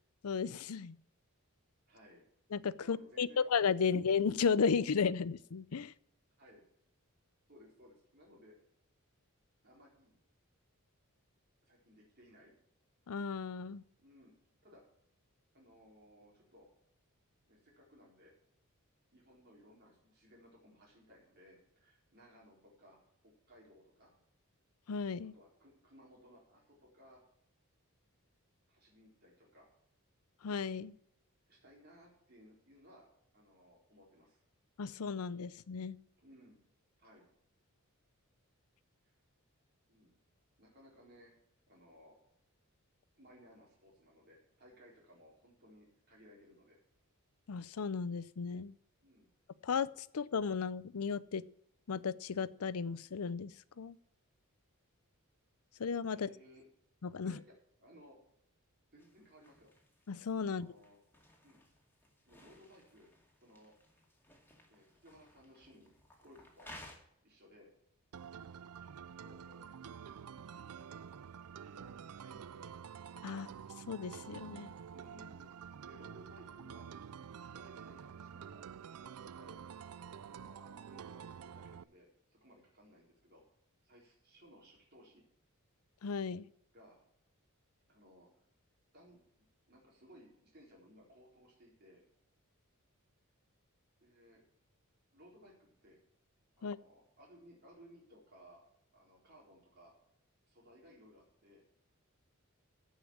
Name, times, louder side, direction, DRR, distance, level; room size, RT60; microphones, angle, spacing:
voice 1, 0.2-1.0 2.5-5.9 13.1-13.8 24.9-25.3 30.4-30.9 34.8-36.0 47.5-48.7 49.6-49.9 50.1-51.4 51.9-53.5 53.8-54.0 55.8-56.3 57.0-57.4 60.1-60.7 73.2-73.5 73.9-74.7 86.0-86.5 96.6-96.8, left 6 dB, 75° left, 19 dB, 0.5 m, -34 dB
voice 2, 1.9-2.3 2.8-3.5 6.4-6.6 7.5-8.6 9.6-10.1 11.6-12.5 14.0-14.3 14.6-14.8 15.5-16.7 17.5-18.3 19.1-23.0 23.2-24.2 25.2-27.2 28.7-29.7 31.5-33.1 33.3-34.4 36.2-36.6 37.0-37.3 39.9-40.2 40.6-41.3 41.7-42.2 43.2-46.8 49.0-49.3 56.1-56.7 57.2-57.5 57.8-58.2 58.9-59.7 60.4-61.0 61.4-61.6 62.2-63.1 63.4-63.7 64.7-65.9 66.2-66.7 67.2-67.7 68.8-68.9 69.2-69.7 70.5-71.0 71.6-72.7 74.9-75.5 75.9-76.9 77.4-78.6 79.0-79.6 80.2-83.4 83.8-85.2 86.7-87.0 87.9-88.3 88.9-89.2 89.7-92.0 94.0-94.4 95.1-96.0 96.6-98.6 98.9-99.9 100.4-101.6, equal, 45° right, -3 dB, 4.2 m, -61 dB
sound 1, 59.0-67.0, left 1 dB, 10° left, 2.3 m, -58 dB
sound 2, 68.1-81.8, right 7 dB, 85° right, 0.4 m, -49 dB
15.5 x 5.7 x 7.2 m, 0.74 s
head